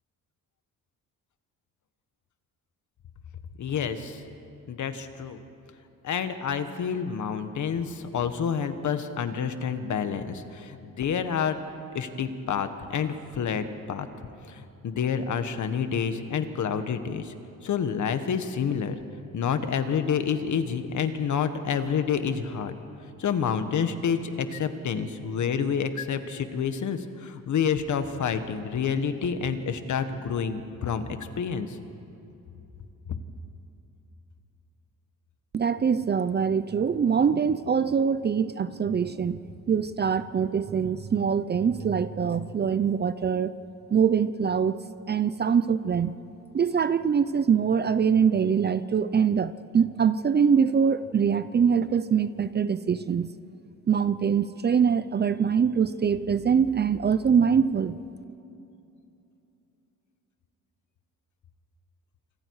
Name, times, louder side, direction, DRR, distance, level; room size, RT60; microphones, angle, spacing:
voice 1, 3.6-4.2 4.7-5.4 6.0-11.6 11.9-14.1 14.5-17.3 17.6-18.9 19.3-22.7 23.2-31.1 31.4-31.8 33.1-33.2, left 7 dB, 55° left, 9 dB, 1.5 m, -28 dB
voice 2, 35.5-39.4 39.7-43.5 43.9-44.8 45.1-46.1 46.5-53.3 53.9-58.0, right 7 dB, 30° right, 14 dB, 0.5 m, -23 dB
27.5 x 25.5 x 4.8 m, 2.9 s
cardioid pair, 125°, 34 cm